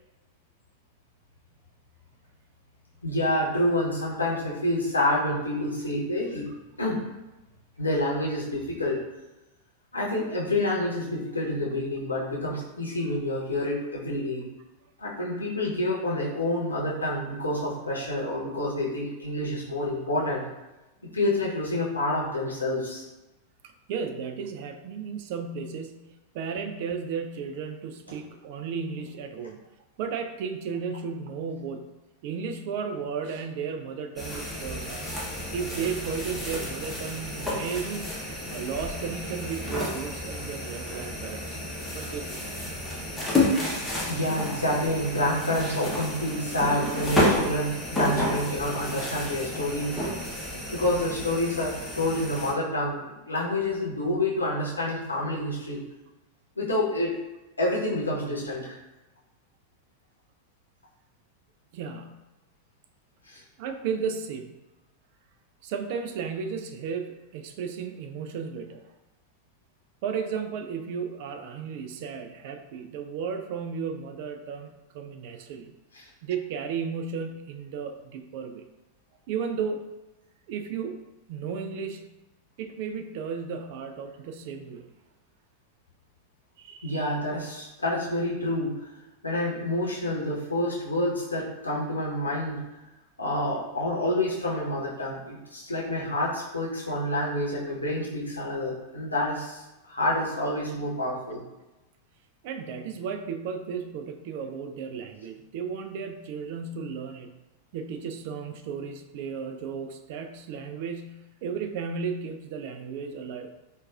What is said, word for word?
Yeah, true. And sometimes I feel sad when people say they their language is difficult. I think every language is difficult in the beginning, but becomes easy when you hear it every day. But when people give up on their own mother tongue because of pressure or because they think English is more important, it feels like losing a part of themselves. Yes, that is happening in some places. Parent tells their children to speak only English at home. But I think children should know both. English for word and their mother tongue is for life. If they forget their mother tongue, maybe a lost connection with their roots and their grandparents. What do you think? Yeah, exactly. And grandparents often feel sad when their children grandchildren cannot understand their stories because the stories are told in the mother tongue. Language is the doorway to understanding family history. Without it, everything becomes distant. Yeah, I feel the same. Sometimes languages help expressing emotions better. For example, if you are angry, sad, happy, the word from your mother tongue come in naturally. They carry emotion in the deeper way. Even though if you know English, it maybe touch the heart of the same way. Yeah, that is that is very true. When I'm emotional, the first words that come to my mind uh, are always from my mother tongue. It's like my heart speaks one language and my brain speaks another, and that is heart is always more powerful. And that is why people feel protective about their language. They want their children to learn it. They teach us songs, stories, play, or jokes. That's language. Every family keeps the language alive.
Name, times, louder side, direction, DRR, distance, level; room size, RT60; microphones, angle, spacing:
voice 1, 3.0-6.5 6.8-7.0 7.8-9.0 9.9-14.4 15.0-20.5 21.1-23.0 44.1-50.0 50.7-55.8 56.6-57.2 57.6-58.8 63.2-63.4 75.9-76.1 86.8-88.9 89.2-92.7 93.2-101.4, left 1 dB, 80° left, -5 dB, 0.9 m, -28 dB
voice 2, 23.6-29.6 30.0-31.9 32.2-35.1 35.5-38.2 38.5-41.6 41.9-42.5 42.9-43.0 61.7-62.2 63.6-64.5 65.6-68.8 70.0-75.7 76.2-78.6 79.3-79.8 80.5-81.0 81.3-82.1 82.6-84.9 86.6-87.1 102.4-107.3 107.7-113.5, right 6 dB, 50° right, 6 dB, 0.3 m, -34 dB
sound 1, 34.2-52.5, left 1 dB, 5° left, 0.9 m, -31 dB
4.5 x 2.4 x 2.4 m, 1.0 s
figure-of-eight pair, 90°, 0 cm